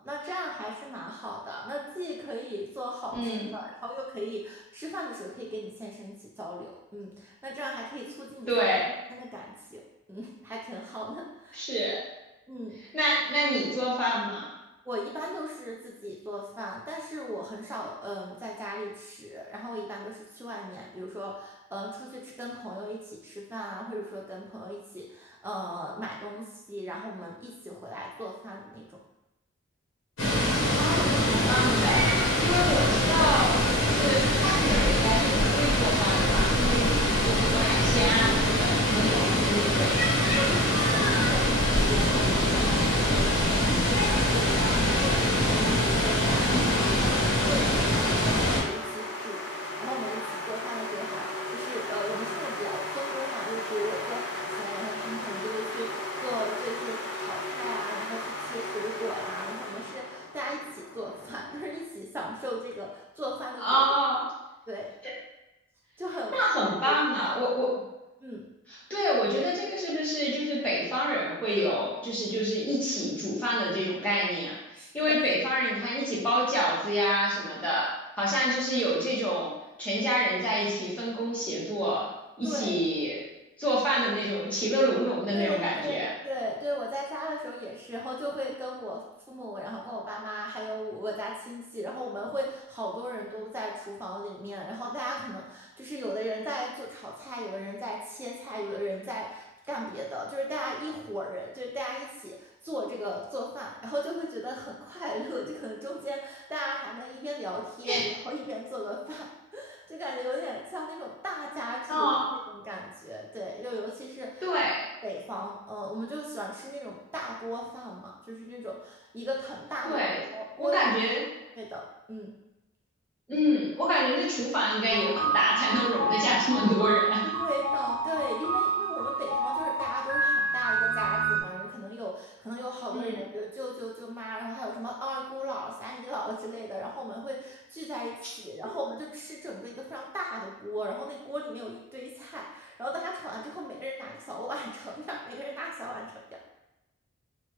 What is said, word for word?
那这样还是蛮好的，那既可以做好吃的，嗯。然后又可以吃饭的时候可以跟你先生一起交流，嗯，那这样还可以促进你们两对。个的感情，嗯，还挺好的。是。嗯。那那你做饭吗？我一般都是自己做饭，但是我很少，嗯，在家里吃，然后我一般都是去外面，比如说，嗯，出去吃跟朋友一起吃饭啊，或者说跟朋友一起，呃，买东西，然后我们一起回来做饭的那种。啊，那挺棒的哎，因为我知道就是泰国这边也会做饭嘛，嗯，就比如说海鲜啊什么的，你们有你们会吗？然后我们一起做饭的时候，就是呃，我们现在比较分工嘛，就是比如我做海鲜，然后他们可能就会去做就是炒菜啊，然后去切水果呀、然后我们是大家一起做饭，就是一起享受这个做饭的过程，哦。对，就很那很棒啊，我我嗯。对，我觉得这个是不是就是北方人会有，就是就是一起煮饭的这种概念啊？因为北方人你看一起包饺子呀什么的，好像就是有这种全家人在一起分工协作，一对。起做饭的那种其乐融融的那种对感觉。对对对，我在家的时候也是，然后就会跟我父母，然后跟我爸妈，还有我家亲戚，然后我们会好多人都在厨房里面，然后大家可能就是有的人在做炒菜，有的人在切菜，有的人在干别的，就是大家一伙儿人，就是大家一起做这个做饭，然后就会觉得很快乐，就可能中间大家还能一边聊天，然后一边做个饭，就感觉有点像那种大家庭的那哦。种感觉，对，就尤其是对。北方，嗯，我们就喜欢吃那种大锅饭嘛，就是那种一个很大的对，锅，我锅里感觉对的，嗯。嗯，我感觉那厨房应该也很大，才能容得下这么多人。对的，对，因为因为我们北方就是大家都是很大一个家子嘛，然后可能有可能有好多人，比嗯。如舅舅舅妈，然后还有什么二姑姥、三姨姥之类的，然后我们会聚在一起，然后我们就吃整个一个非常大的锅，然后那锅里面有一堆菜，然后大家盛完之后，每个人拿个小碗盛，让每个人拿小碗盛这样。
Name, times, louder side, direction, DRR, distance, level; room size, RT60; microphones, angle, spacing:
voice 1, 0.0-8.7 9.1-9.8 10.1-11.6 12.5-12.8 14.9-29.0 37.6-37.7 38.9-39.4 40.4-46.6 46.9-64.0 64.7-64.9 66.0-67.0 68.2-68.5 74.8-75.2 82.4-82.8 85.3-112.1 112.5-114.5 115.0-120.0 120.3-120.9 121.5-122.3 127.4-146.4, equal, 10° right, -3 dB, 0.4 m, -37 dB
voice 2, 3.1-3.5 8.5-8.8 11.5-12.0 12.9-14.4 30.7-36.9 37.2-40.2 46.5-46.8 63.6-64.2 66.3-67.7 68.7-77.9 78.2-79.5 79.8-82.1 82.4-83.2 83.6-86.1 107.8-108.0 111.9-112.3 114.4-114.8 119.8-120.2 120.6-121.2 123.3-127.2 132.9-133.1, equal, 5° left, -9 dB, 0.9 m, -27 dB
Water, 30.2-48.6, equal, 85° left, 0.8 m, -24 dB
sound 1, 44.0-61.8, left 1 dB, 60° left, 0.5 m, -36 dB
sound 2, 124.9-131.4, right 3 dB, 65° right, 0.9 m, -28 dB
3.2 x 2.2 x 3.0 m, 0.98 s
head